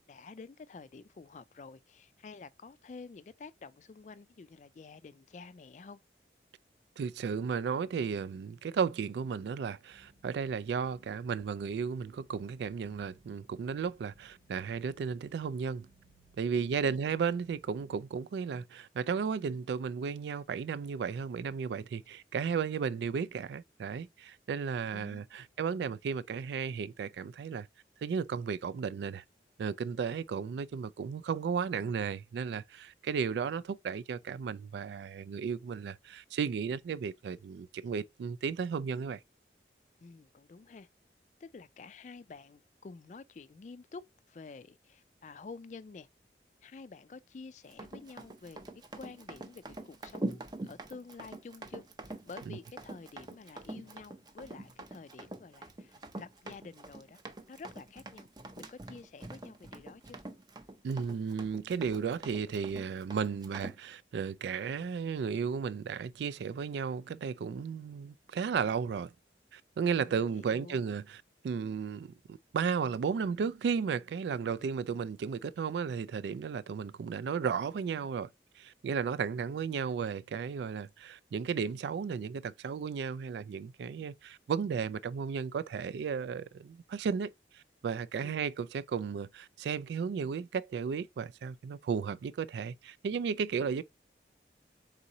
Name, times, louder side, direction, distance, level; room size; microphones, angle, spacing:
voice 1, 0.1-6.0 16.5-17.0 24.9-25.5 40.0-40.9 41.4-46.1 46.6-57.2 57.5-58.3 58.6-60.2 70.1-70.9 74.5-74.7 88.2-88.4, left 4 dB, 40° left, 0.3 m, -50 dB
voice 2, 7.0-15.9 16.4-27.7 28.0-29.2 29.6-39.2 52.5-52.6 60.8-69.1 69.5-78.3 78.6-93.8, right 6 dB, 80° right, 0.3 m, -34 dB
sound 1, 9.9-18.0, right 2 dB, 60° right, 0.8 m, -64 dB
Run, 47.7-63.8, right 2 dB, 25° right, 0.5 m, -44 dB
4.1 x 3.7 x 2.7 m
head